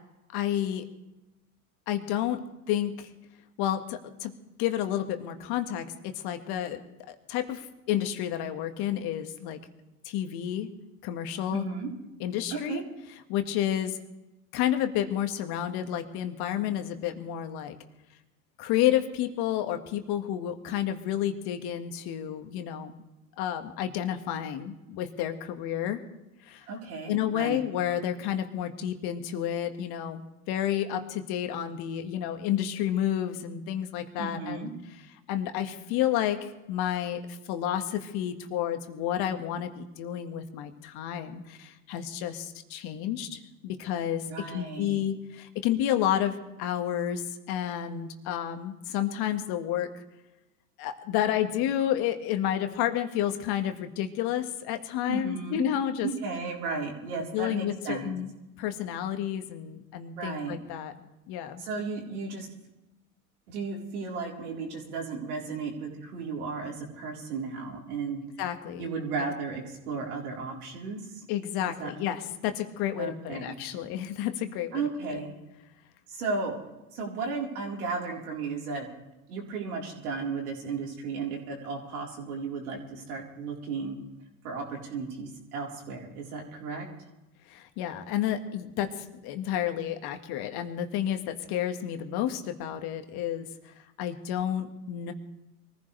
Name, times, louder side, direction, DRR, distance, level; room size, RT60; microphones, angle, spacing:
voice 1, 0.3-0.9 1.9-3.1 3.6-4.3 4.6-6.8 7.1-9.6 10.1-10.7 11.0-11.7 12.2-12.8 13.3-14.0 14.5-17.8 18.6-22.9 23.4-26.0 26.4-26.7 27.1-34.7 35.3-44.3 44.5-50.0 50.8-56.1 57.3-58.3 58.6-60.9 61.3-61.6 68.4-68.9 69.2-69.3 71.3-74.8 75.1-75.2 87.5-95.1, left 11 dB, 55° left, 7 dB, 1.9 m, -30 dB
voice 2, 11.5-11.9 12.5-12.8 26.7-27.7 34.2-34.7 44.3-45.1 55.1-55.7 56.0-58.1 60.2-60.6 61.6-62.5 63.5-68.2 68.8-71.2 71.7-71.9 73.0-73.6 74.7-75.3 76.1-76.6 76.9-78.9 79.3-84.0 84.4-86.9, right 4 dB, 80° right, -1 dB, 4.3 m, -34 dB
23.5 x 15.0 x 3.4 m, 1.0 s
hypercardioid pair, 80°, 44 cm